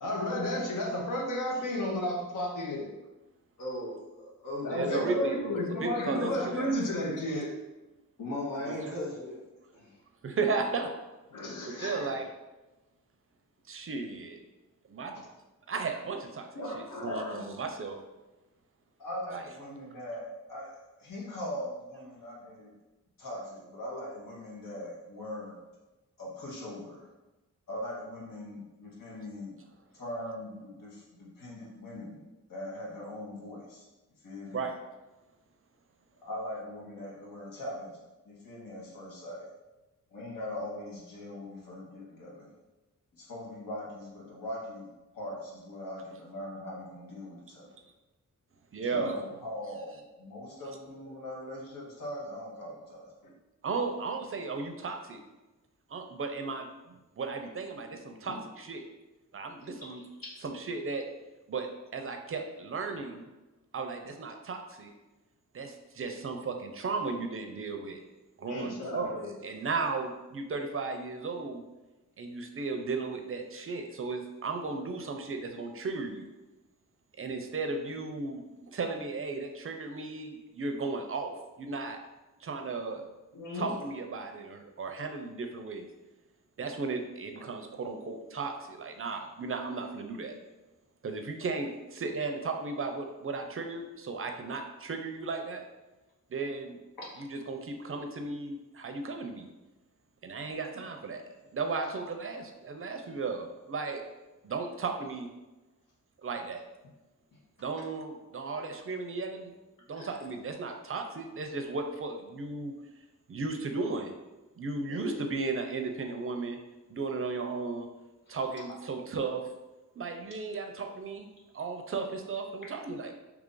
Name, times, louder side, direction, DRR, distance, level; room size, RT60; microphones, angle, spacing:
voice 1, 0.0-2.9 4.6-7.5 11.3-12.1 16.5-17.4 49.0-49.1 53.2-53.3 58.2-58.4 68.5-69.3 83.3-83.7 114.9-115.2, left 1 dB, 70° left, 0 dB, 0.8 m, -33 dB
voice 2, 3.6-5.6 8.2-9.4 9.7-10.0 19.0-22.7 23.2-25.6 26.2-27.1 27.7-29.6 29.9-33.8 34.2-34.6 36.2-38.0 38.2-39.5 40.1-42.5 43.1-44.9 45.1-47.7 48.8-53.1 97.0-97.1 109.9-110.1 118.3-118.4, left 1 dB, 85° left, -4 dB, 1.1 m, -40 dB
voice 3, 4.7-5.4 5.8-6.7 8.7-8.9 10.2-10.9 11.7-12.3 13.7-14.4 14.9-15.1 15.7-16.5 16.7-18.0 19.3-19.4 34.5-34.7 48.7-49.2 53.6-55.2 55.9-58.8 59.3-60.0 60.4-61.0 61.5-63.2 63.7-64.9 65.5-68.0 68.4-69.1 69.4-71.6 72.2-76.3 77.2-81.3 81.6-82.0 82.4-83.0 83.5-85.9 86.6-90.4 91.0-95.6 96.3-96.8 97.2-99.5 100.2-101.2 101.5-104.0 104.4-105.3 106.2-106.6 107.6-109.5 109.9-112.7 113.3-114.1 114.6-116.6 116.9-117.9 118.3-119.4 120.0-121.3 121.5-123.1, right 4 dB, 40° right, 5 dB, 0.5 m, -35 dB
2.9 x 2.5 x 3.7 m, 1.1 s
wide cardioid pair, 90°, 33 cm